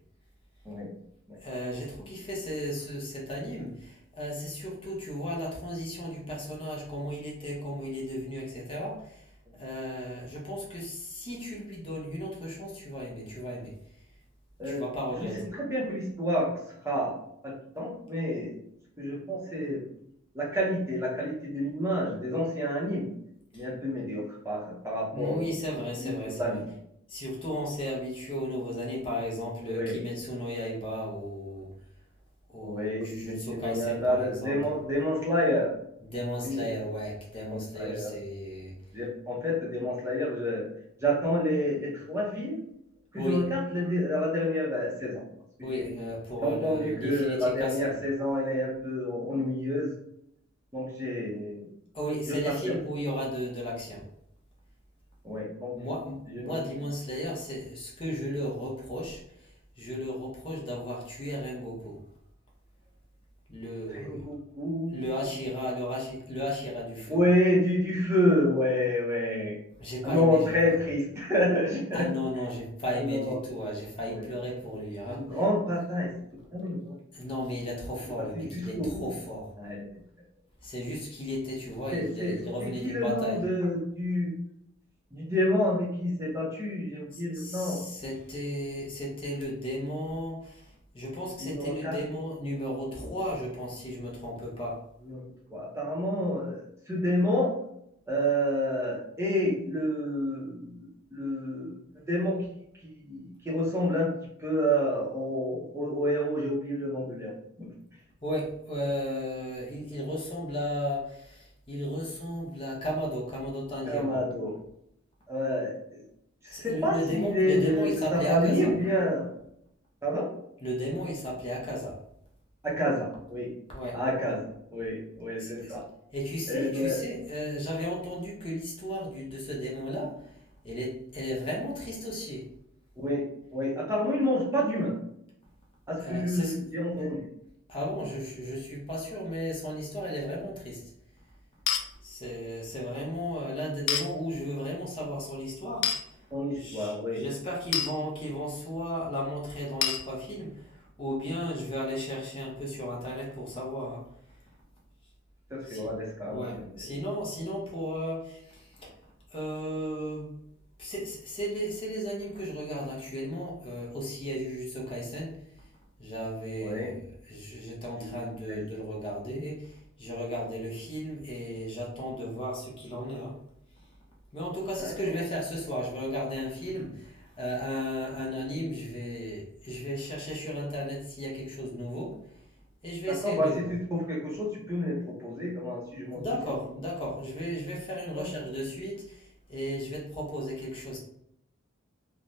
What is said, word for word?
Ouais, ouais. Euh, j'ai trop kiffé ce- ce- cet anime. Euh, c'est surtout, tu vois, la transition du personnage, comment il était, comment il est devenu, et cetera. Euh, je pense que si tu lui donnes une autre chance, tu vas aimer, tu vas aimer. Tu Euh, vas pas je sais regretter. très bien que l'histoire sera palpitante, mais ce que je pense, c'est la qualité, la qualité de l'image des anciens animes. Il est un peu médiocre par, par rapport Oui, aux, c'est vrai, aux c'est vrai, nouveaux c'est vrai. animes. Surtout, on s'est habitué aux nouveaux animes, par exemple Oui, Kimetsu no Yaiba ou, ou oui, Jujutsu Kimetsu no Kaisen, Yaiba, par exemple. Demon, Demon Slayer. Demon Oui, Slayer, ouais, Demon Demon Slayer, Slayer. c'est. J'ai- En fait, Demon Slayer, je- j'attends les, les trois films que je Oui, regarde la, la dernière euh, saison. Parce que oui, j'ai euh, j'ai pour entendu le que la l'Infinity dernière Castle. saison, elle est un peu ennuyeuse. Donc, j'ai Oui, je c'est les films patiente. où il y aura de, de l'action. Oui, donc, Moi, je me moi, suis. Demon Slayer, c'est ce que je le reproche. Je le reproche d'avoir tué Rengoku. Le, Rengoku. le Hashira, le, Hashi- le Hashira du feu. Ouais, du, du feu. Ouais, ouais. J'ai Un pas aimé, moment j'ai très pas. triste. Ah non, non, j'ai pas Un aimé du moment tout, très hein. J'ai triste. failli Ouais. pleurer pour lui, hein. Une grande bataille. C'était vraiment une grande Non, mais il est trop bataille. fort, le Passé mec, il est jusqu'au trop bout. fort. Ah, elle était très forte. C'est juste qu'il était, tu vois, C'est- il, c'est- il C'était revenait qui d'une le nom bataille. de, du, du démon avec qui il s'est battu? J'ai oublié le nom. C'était, c'était le démon. Je pense que c'était Numéro le quatre. démon numéro trois, je pense, si je me trompe pas. Numéro trois. Apparemment, euh, ce démon euh, est le, le, le démon qui, qui, qui ressemble un petit peu à- au, au- au héros. J'ai oublié le nom de l'héros. Ouais, euh, il, il ressemble à, il ressemble à Kamado, Kamado Tanjiro. Kamado. Euh, je C'est- sais Le, pas le démon, s'il le est démon, de, il de sa s'appelait famille ou Akaza. bien. Pardon? Le démon, il s'appelait Akaza. Akaza, oui. Ouais. Akaza, oui, oui, c'est C'est- ça. Et tu sais, Et, tu euh, sais, euh, j'avais entendu que l'histoire du- de ce démon-là, elle est, elle est vraiment triste aussi. oui, oui. Apparemment, il ne mange pas d'humain, à ce que Euh, c'est ce- je- j'ai entendu. Ah bon, je, je, je suis pas sûr, mais son histoire, elle est vraiment triste. C'est, c'est vraiment euh, l'un des démons où je veux vraiment savoir son histoire. Son J- histoire, oui. J'espère qu'ils vont, qu'ils vont soit la montrer dans les trois films, ou bien je vais aller chercher un peu sur internet pour savoir, hein. Peut-être qu'il y Si, aura des scans, ouais. des, des- Sinon, sinon pour, euh, euh, c'est c'est les, c'est les animes que je regarde actuellement. Euh, aussi, il y a Jujutsu Kaisen. J'avais, oui, j'étais en train Jujutsu de, de Kaisen. le regarder. J'ai regardé le film et j'attends de voir ce qu'il en est, hein. Mais en tout cas, c'est ce que je vais D'accord. faire ce soir. Je vais regarder un film, euh, un, un anime. Je vais, je vais chercher sur internet s'il y a quelque chose de nouveau et je vais D'accord, essayer bah, de si tu voir. trouves quelque chose, tu peux me les proposer, comment, si je m'ennuie. D'accord, d'accord. Je vais, je vais faire une recherche de suite et je vais te proposer quelque chose.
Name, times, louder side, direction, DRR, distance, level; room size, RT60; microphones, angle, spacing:
voice 1, 1.4-9.3 9.6-13.7 14.6-15.4 23.5-23.6 25.1-26.6 27.1-31.7 32.5-34.6 36.0-38.7 43.2-43.4 45.6-47.9 51.9-54.0 55.7-62.0 63.5-64.3 64.9-67.2 69.8-70.8 71.9-75.4 77.1-79.5 80.6-83.4 87.1-94.8 108.2-114.2 116.5-118.7 120.6-122.0 123.7-124.0 125.4-125.8 126.1-130.3 130.6-132.4 136.0-136.6 137.7-140.8 142.0-146.2 146.5-154.0 155.6-155.9 156.3-158.9 159.3-160.3 160.8-165.4 166.0-173.4 174.3-182.1 182.8-183.7 186.1-191.0, equal, 25° left, -3 dB, 0.7 m, -35 dB
voice 2, 15.2-16.6 16.8-17.1 17.4-18.6 19.0-19.8 20.3-23.1 23.5-25.5 26.0-26.6 29.6-30.0 32.6-35.7 36.4-36.6 37.7-38.1 38.9-40.7 41.0-42.6 43.1-45.3 45.6-45.9 46.4-49.9 50.7-51.7 52.3-52.8 55.2-55.8 56.3-56.5 63.9-65.0 67.1-69.6 70.0-72.1 72.9-73.4 74.0-74.3 75.1-76.1 76.5-77.0 78.3-79.1 79.6-79.8 81.9-84.3 85.1-87.9 91.4-92.0 92.9-93.1 95.0-97.6 98.1-101.8 102.1-102.4 103.0-104.1 104.4-107.7 113.9-114.6 115.3-116.0 116.4-119.3 120.0-120.3 122.6-123.5 123.9-125.8 126.5-127.0 133.0-133.2 133.5-135.0 135.9-137.3 146.3-147.2 155.5-156.7 166.6-166.9 168.0-168.1 168.5-168.6 174.8-174.9 183.1-186.4 188.1-188.2, left 1 dB, 15° right, -4 dB, 0.7 m, -29 dB
sound 1, 141.7-141.8 143.9-144.0 145.8-146.0 147.7-147.9 149.8-150.0, left 9 dB, 70° left, 0.4 m, -26 dB
3.3 x 2.1 x 2.6 m, 0.74 s
head